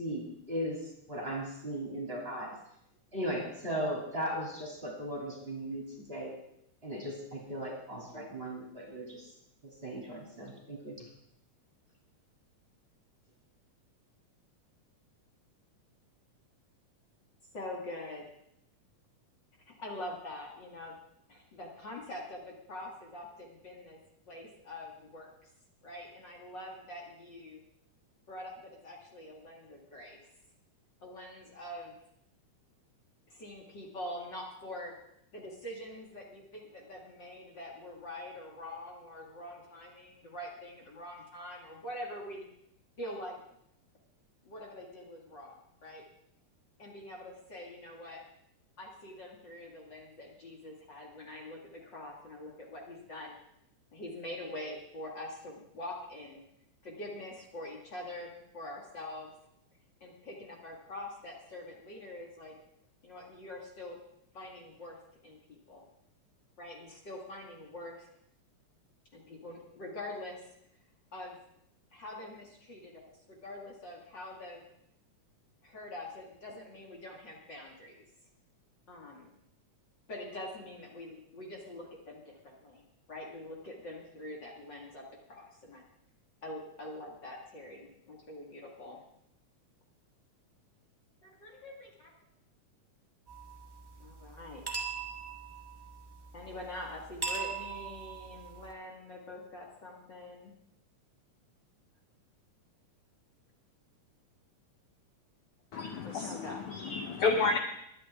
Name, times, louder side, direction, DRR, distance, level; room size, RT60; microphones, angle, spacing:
voice 1, 0.0-2.6 3.1-5.8 6.1-6.4 6.8-9.3 9.6-11.1, equal, 20° right, -2 dB, 2.4 m, -37 dB
voice 2, 17.5-18.3 19.7-21.0 21.3-24.0 24.3-25.5 25.8-27.6 28.3-30.2 31.0-32.0 33.3-35.0 35.3-42.5 43.0-43.4 44.4-46.0 46.8-48.2 48.8-53.4 53.9-56.4 56.8-59.3 60.0-62.6 63.0-64.0 64.3-65.8 66.6-68.1 69.1-70.5 71.1-71.4 71.9-73.0 73.3-74.7 75.6-78.1 78.9-79.3 80.1-82.8 83.1-85.8 86.4-89.0 91.2-92.1 94.0-94.6 96.3-100.5 106.0-106.6, left 1 dB, 40° left, -1 dB, 2.1 m, -44 dB
sound 1, 93.3-98.7, right 5 dB, 35° right, 0.3 m, -41 dB
voice 3, 105.7-107.6, left 4 dB, 70° left, 4 dB, 1.3 m, -31 dB
21.5 x 9.4 x 3.5 m, 0.75 s
omnidirectional pair, 3.6 m